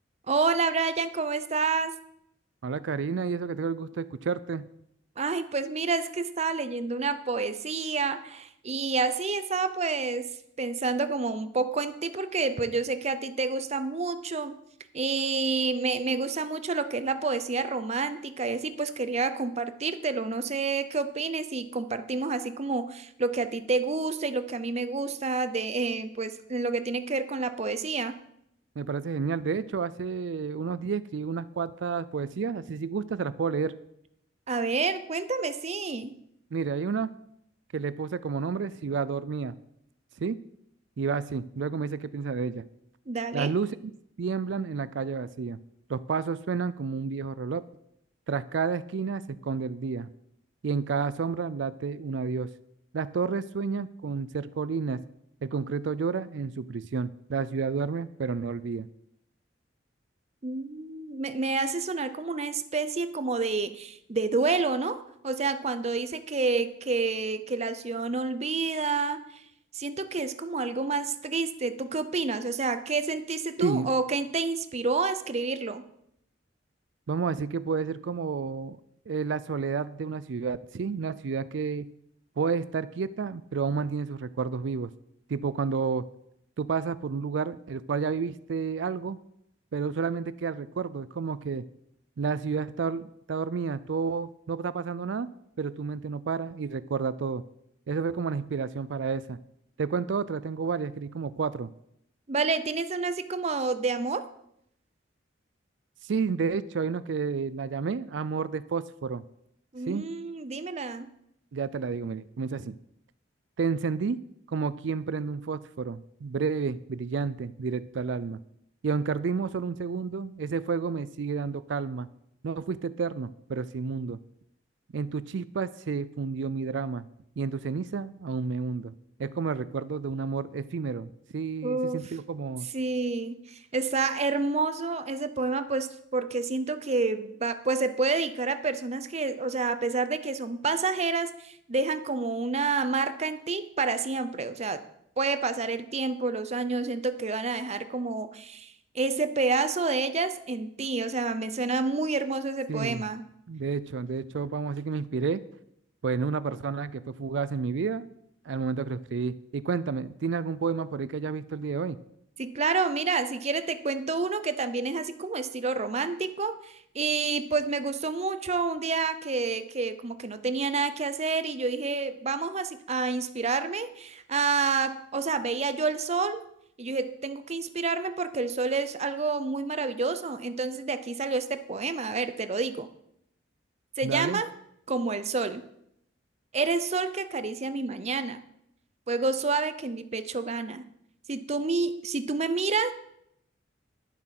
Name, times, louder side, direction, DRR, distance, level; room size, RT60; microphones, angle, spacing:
voice 1, 0.3-2.0 5.2-10.3 10.6-14.6 14.9-28.2 34.5-36.1 43.1-43.5 60.4-69.2 69.7-75.8 102.3-104.3 109.7-111.1 131.6-132.1 132.7-144.8 145.2-153.3 162.4-176.4 176.8-182.9 184.0-184.5 184.9-185.6 186.5-188.4 189.1-190.9 191.3-192.9, right 4 dB, 35° right, 12 dB, 0.7 m, -29 dB
voice 2, 2.6-4.6 28.8-33.7 36.5-37.1 37.7-39.5 40.2-40.4 41.0-42.6 43.3-43.9 44.2-45.6 45.9-47.6 48.3-50.1 50.6-52.5 52.9-55.0 55.4-58.9 73.6-73.9 77.1-78.8 79.1-81.9 82.4-84.9 85.3-86.0 86.6-89.2 89.7-91.6 92.2-95.3 95.6-97.4 97.9-99.4 99.8-101.7 106.0-109.2 109.9-110.1 111.5-112.8 113.6-114.2 114.5-118.4 118.8-122.1 122.4-124.2 124.9-127.1 127.4-128.9 129.2-132.7 152.7-153.1 153.5-155.4 156.0-158.1 158.5-162.0 184.0-184.4, right 5 dB, 80° right, 16 dB, 0.4 m, -30 dB
11.5 x 7.3 x 5.9 m, 0.75 s
head